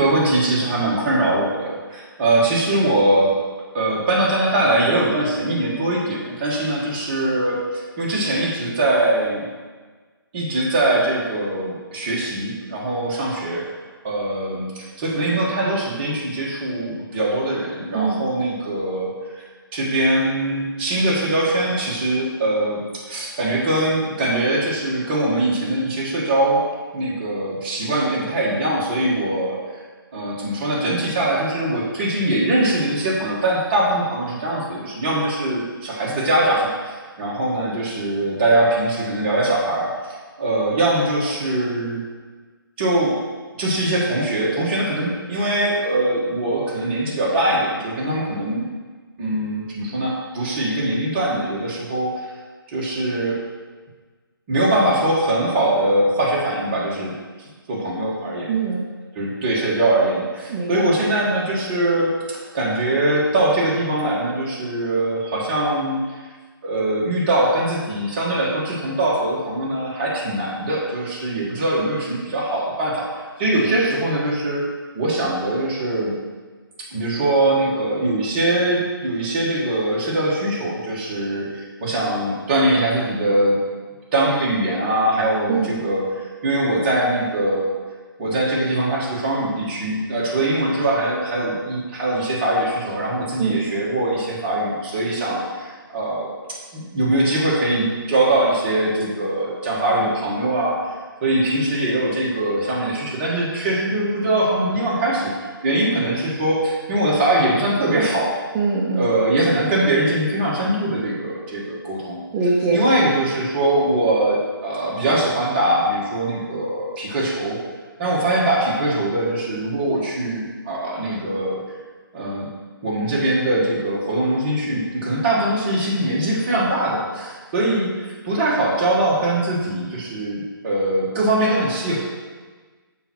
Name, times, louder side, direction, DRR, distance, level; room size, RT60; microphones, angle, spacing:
voice 1, 0.0-3.3 3.7-9.5 10.3-13.7 14.0-19.4 19.7-26.6 26.9-29.8 30.1-42.0 42.8-43.2 43.6-48.7 49.2-52.3 52.7-53.4 54.5-57.1 57.7-58.5 59.1-66.0 66.6-74.7 74.9-76.1 76.9-83.6 84.1-87.7 88.2-96.3 96.7-100.8 101.2-108.4 109.0-112.2 112.7-117.6 118.0-121.6 122.1-122.5 122.8-132.0, right 1 dB, 30° right, -4 dB, 1.4 m, -22 dB
voice 2, 17.9-18.3 58.5-58.8 60.5-60.9 85.5-85.7 93.4-93.6 108.5-109.1 112.3-112.8, right 4 dB, 10° right, -5 dB, 0.4 m, -22 dB
6.9 x 5.2 x 3.0 m, 1.4 s
hypercardioid pair, 155°, 12 cm